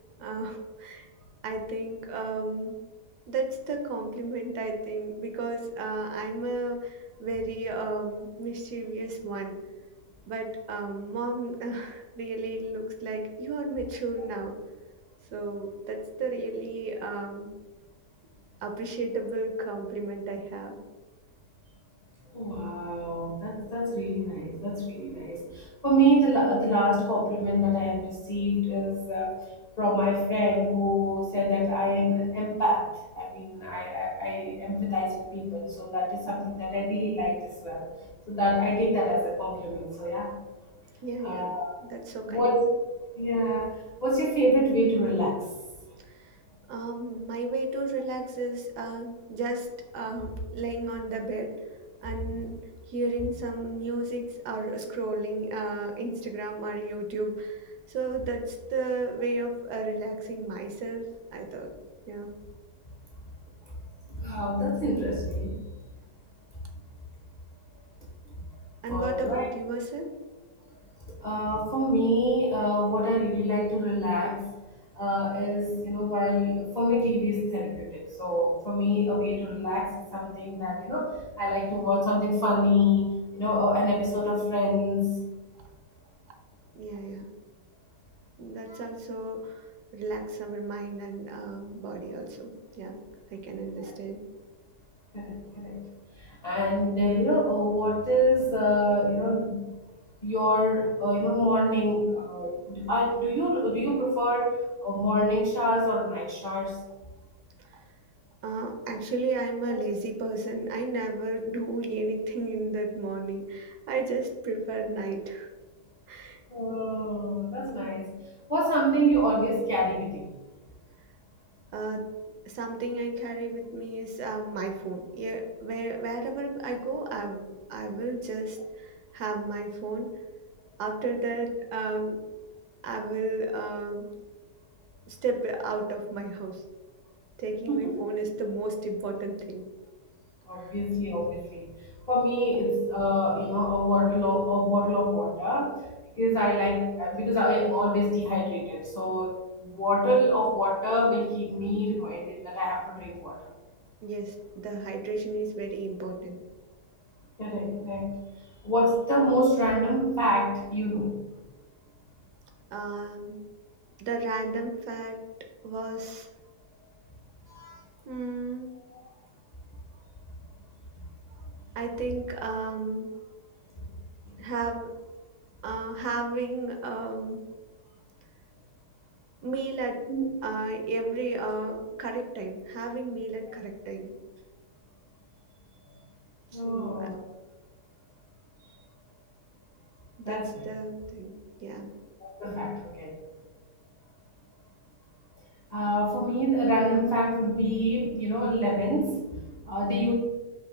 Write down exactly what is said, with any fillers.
Uh, I think um, that's the compliment, I think, because uh, I'm a very um, mischievous one. But um, mom really looks like you are mature now. So that's the really um, appreciable compliment I have. Wow, that's that's really nice. That's really nice. For me, the la- the last compliment that I have received is uh, from my friend who said that I am an empath. I mean, I, I I empathize with people, so that is something that I really liked as well. So that I take that as a compliment. So yeah. Yeah, yeah, Uh, that's so kind. what? Yeah. What's your favorite way to relax? Um, my way to relax is uh, just um, laying on the bed and hearing some music or scrolling uh, Instagram or YouTube. So that's the way of uh, relaxing myself, I thought. Yeah. Wow, that's interesting. And what All about right. yourself? Uh, for me, uh, what I really like to relax uh, is, you know, while for me, T V is therapeutic. So for me, a way to relax is something that, you know, I like to watch something funny, you know, or an episode of Friends. Yeah, yeah. That's also relax our mind and uh, body also. Yeah, I can understand. Correct, correct. And uh, you know, uh, what is uh, you know your uh, you know morning? Uh, d- uh, do you do you prefer uh, morning showers or night showers? Uh, actually, I'm a lazy person. I never do anything in that morning. I just prefer night. Oh, that's nice. What's something you always carry with you? Uh, Something I carry with me is uh, my phone. Yeah, where, wherever I go, I, I will just have my phone. After that, um, I will um, step out of my house. Taking my phone is the most important thing. Obviously, obviously. For me, it's uh, you know a bottle of a bottle of water because I like uh, because I am always dehydrated. So bottle of water will keep me reminded that I have to drink water. Yes, the hydration is very important. Correct, correct. What's the most random fact you know? Um, the random fact was, hmm, I think um, have uh, having um, meal at uh, every uh, correct time. Having meal at correct time. So uh, Oh, that's that's nice. the thing. Yeah. That's the fact. Okay. Uh, for me, the random fact would be, you know, lemons. Uh, they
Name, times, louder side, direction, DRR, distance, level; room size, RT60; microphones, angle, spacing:
voice 1, 0.2-1.1 1.4-2.8 3.3-9.6 10.3-14.6 15.3-17.5 18.6-20.8 41.0-41.5 41.8-42.5 46.1-46.4 46.7-49.7 49.9-51.5 52.0-52.6 52.9-61.0 61.3-61.7 62.1-62.3 68.8-70.1 85.6-85.7 86.7-87.3 88.4-89.7 89.9-93.0 93.3-94.2 107.7-107.8 108.4-115.5 116.1-116.4 121.7-122.0 122.5-130.1 130.8-132.2 132.8-134.1 135.1-136.6 137.4-139.6 140.5-140.7 154.0-156.4 162.7-163.4 164.0-165.2 165.6-166.3 168.1-168.7 171.7-173.1 174.4-174.9 175.6-177.4 179.4-180.0 180.4-184.1 186.5-187.1 190.2-191.9, right 2 dB, 75° right, 4 dB, 1.2 m, -33 dB
voice 2, 22.3-29.3 29.8-37.9 38.3-40.4 41.2-41.7 42.3-42.6 43.2-45.4 64.1-65.6 68.9-69.5 71.2-74.4 74.9-85.2 88.7-88.8 93.8-93.9 95.1-95.8 96.2-99.7 100.2-106.8 109.7-109.8 116.5-118.1 118.5-120.3 137.7-137.9 140.5-141.7 142.1-145.8 146.2-149.4 149.7-153.4 157.4-158.1 158.6-161.2 167.5-167.8 174.3-174.4 180.1-180.2 186.5-187.2 190.2-190.5 192.2-193.1 195.7-200.1, equal, 35° left, -4 dB, 0.7 m, -26 dB
5.5 x 2.7 x 2.9 m, 1.2 s
omnidirectional pair, 1.8 m